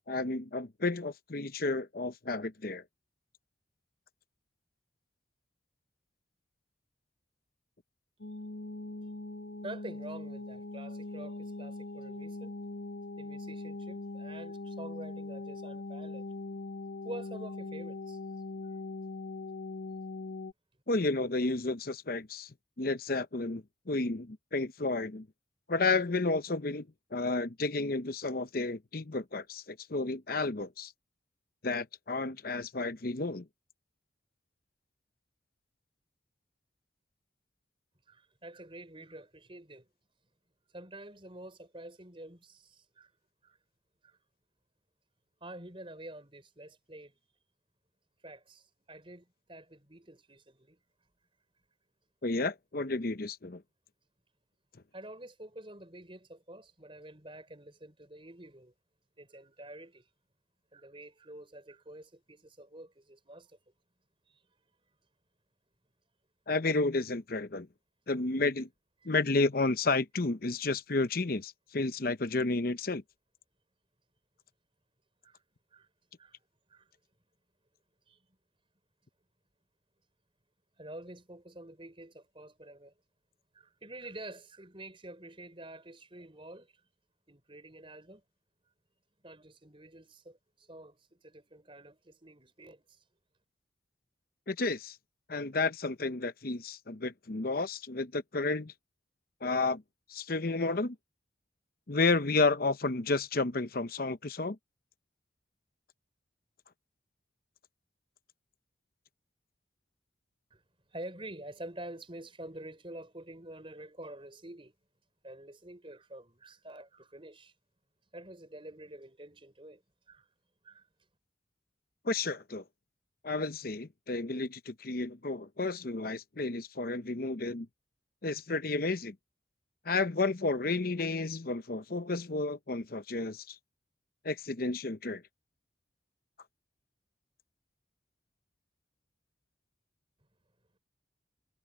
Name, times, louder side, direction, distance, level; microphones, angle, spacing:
voice 1, 0.1-2.8 20.9-25.3 25.7-30.9 31.6-33.5 52.2-53.6 66.5-67.7 68.1-68.7 69.0-73.0 94.5-95.0 95.3-98.7 99.4-99.8 100.1-101.0 101.9-104.6 122.0-122.6 123.2-127.7 128.2-129.2 129.8-133.6 134.2-135.2, left 3 dB, 50° left, 0.8 m, -31 dB
sound 1, 8.2-20.5, left 2 dB, 85° left, 1.1 m, -41 dB
voice 2, 9.6-12.5 13.2-16.3 17.0-18.2 38.1-39.9 40.7-43.1 43.4-43.6 44.0-44.2 45.4-47.1 48.2-50.8 54.9-58.7 59.2-60.1 60.7-63.6 64.3-64.4 69.0-69.1 75.2-75.4 75.7-75.9 76.2-76.4 76.7-76.9 78.1-78.3 80.8-82.9 83.5-86.7 87.3-88.2 89.2-93.0 110.5-110.6 110.9-114.7 115.2-117.5 118.1-120.3 120.6-120.9, right 1 dB, 25° right, 4.8 m, -48 dB
head